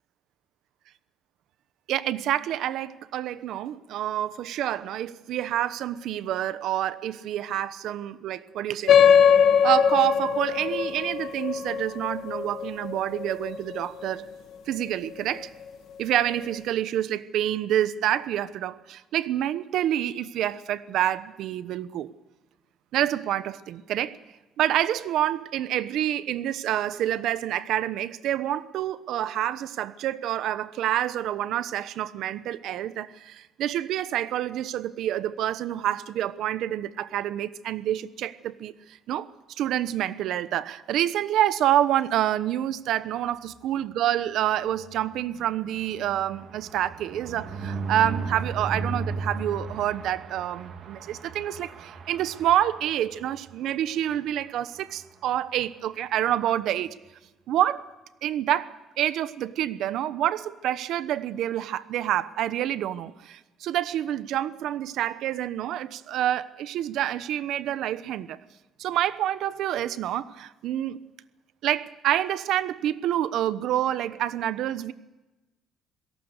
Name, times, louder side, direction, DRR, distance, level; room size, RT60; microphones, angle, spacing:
voice 1, 1.9-9.0 9.6-14.3 14.7-15.5 16.0-22.1 22.9-24.2 24.6-56.9 57.5-57.8 58.2-68.4 68.8-71.0 71.6-74.9, right 12 dB, 75° right, 14 dB, 1.0 m, -27 dB
sound 1, 8.9-13.8, left 7 dB, 65° left, 1.6 m, -21 dB
sound 2, 44.7-53.5 54.0-54.1 54.4-54.5 54.8-55.0, right 4 dB, 55° right, 2.9 m, -36 dB
26.5 x 18.0 x 6.6 m, 1.1 s
cardioid pair, 135°, 0 cm